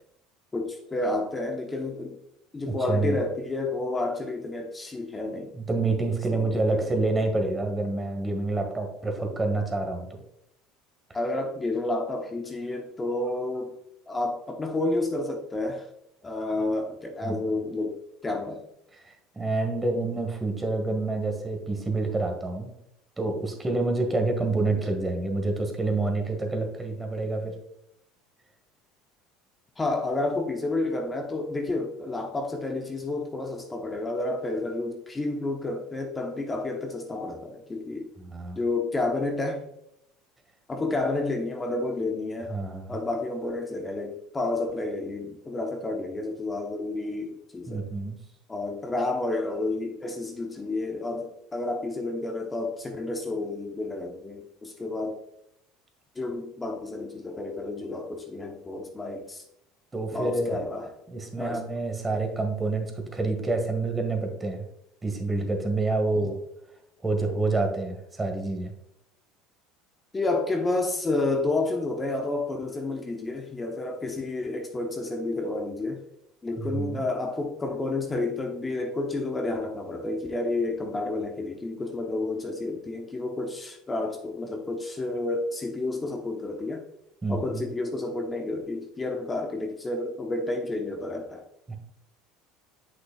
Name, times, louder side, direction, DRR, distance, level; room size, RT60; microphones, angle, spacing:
voice 1, 0.5-2.2 2.5-5.5 6.3-6.8 11.1-13.7 14.1-15.9 16.2-18.6 24.6-24.8 29.8-38.1 38.5-39.6 40.7-42.5 42.9-47.9 48.5-55.2 56.2-59.4 60.1-60.9 61.4-61.6 70.1-76.0 76.4-86.9 87.3-91.5, left 2 dB, 20° left, 3 dB, 0.9 m, -30 dB
voice 2, 2.7-3.2 5.5-10.2 17.2-17.4 19.0-22.7 23.2-27.5 38.2-38.6 42.5-43.0 47.7-48.2 59.9-60.7 61.1-64.6 65.0-66.4 67.0-68.7 76.6-77.1 87.2-87.7 91.7-91.8, right 2 dB, 20° right, 4 dB, 1.7 m, -28 dB
7.9 x 6.3 x 2.3 m, 0.79 s
hypercardioid pair, 75°, 0 cm